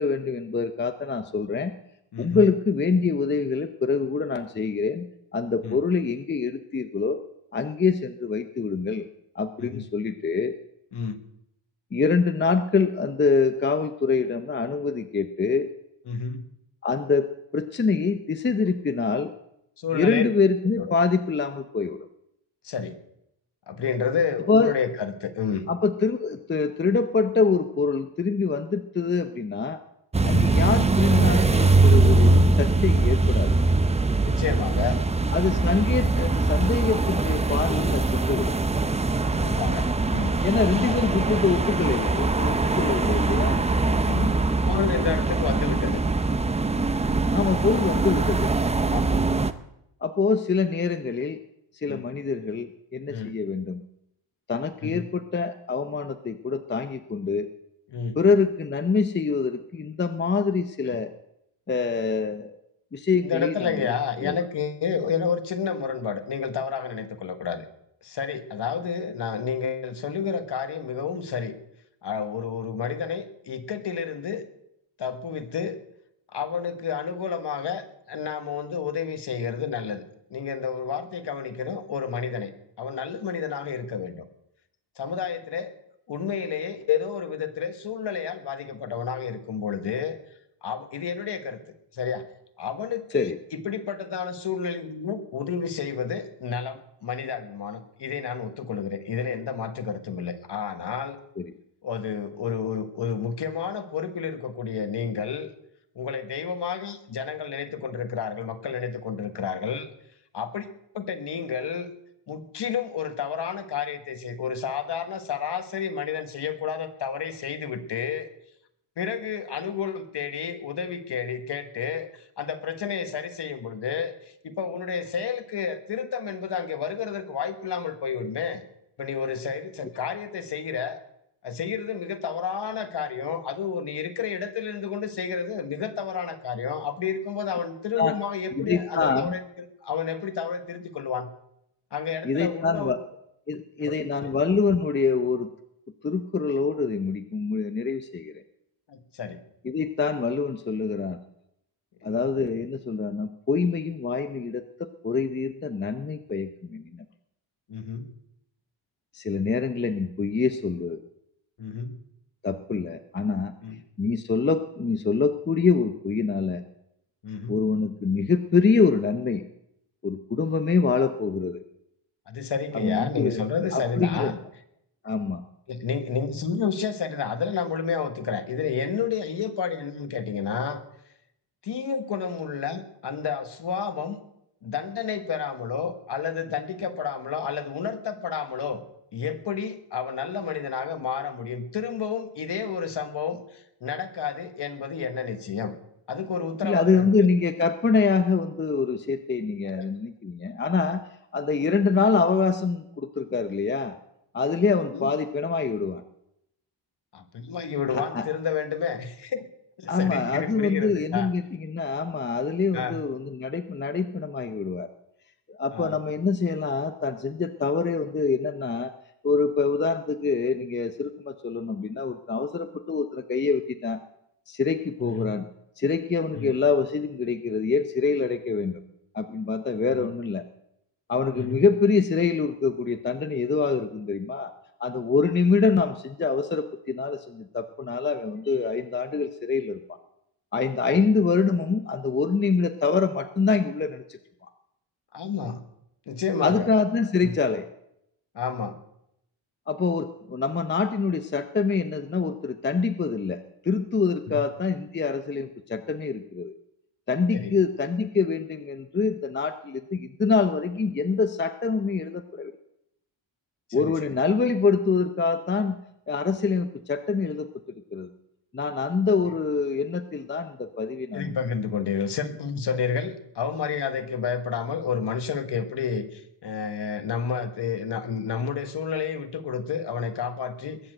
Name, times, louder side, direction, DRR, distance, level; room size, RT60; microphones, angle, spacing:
voice 1, 0.0-1.7 2.2-7.2 7.5-9.1 9.3-10.5 11.9-15.7 16.8-19.3 19.9-22.0 24.5-24.7 25.7-29.8 30.2-33.6 35.3-38.5 40.4-43.6 47.3-48.5 50.0-51.4 51.8-53.8 54.5-57.5 58.2-61.1 61.7-62.6 62.9-63.9 64.2-64.4 93.1-93.4 101.4-101.5 138.0-138.1 138.6-139.3 142.2-143.0 143.5-145.5 146.0-148.3 149.6-151.2 152.0-157.0 159.1-161.0 162.4-163.5 164.0-166.6 167.5-169.4 170.0-171.6 172.7-173.4 173.7-174.3 175.0-175.4 196.6-201.0 201.3-204.0 204.3-206.0 207.9-208.3 209.9-214.9 215.5-218.9 219.2-224.0 224.5-225.5 225.8-228.8 229.1-230.4 231.1-234.5 234.8-239.8 240.5-244.2 246.4-247.6 249.7-256.6 257.1-262.5 263.7-265.8 266.1-267.5 267.9-268.1 268.5-271.4, left 5 dB, 25° left, 9 dB, 0.7 m, -25 dB
voice 2, 10.9-11.2 16.1-16.5 19.8-20.2 20.8-20.9 22.6-23.0 23.7-25.7 30.2-30.5 34.2-35.0 39.3-40.4 40.9-41.0 43.8-44.3 44.6-46.0 48.9-49.2 51.9-52.1 53.1-53.4 54.8-55.1 57.9-58.2 60.9-61.0 63.2-67.6 68.0-71.5 72.0-74.4 75.0-75.8 76.3-80.0 80.3-82.5 82.8-84.2 85.0-85.7 86.1-90.2 90.6-91.6 91.9-92.2 92.6-101.2 101.8-105.5 105.9-109.9 110.3-110.7 110.9-111.9 112.3-118.3 119.0-124.1 124.4-128.6 129.0-131.0 131.4-141.3 141.9-143.0 143.8-143.9 144.2-144.3 148.9-149.4 152.0-152.2 157.7-158.1 161.6-162.0 163.6-163.8 167.2-167.6 172.3-174.4 175.7-180.8 181.6-184.2 184.6-188.8 189.1-195.7 196.1-197.3 199.8-199.9 204.9-205.1 207.1-209.5 209.8-211.3 212.7-213.0 215.7-216.0 225.0-225.3 226.4-226.5 229.9-230.1 231.3-231.6 240.9-241.1 245.1-245.6 246.1-246.7 247.2-247.4 248.3-248.8 254.3-254.4 257.3-257.5 263.8-264.1 271.1-280.8, left 7 dB, 55° left, 9 dB, 1.6 m, -30 dB
sound 1, 30.1-49.5, right 3 dB, 15° right, 0.7 m, -22 dB
21.5 x 8.6 x 7.8 m, 0.79 s
wide cardioid pair, 150°, 48 cm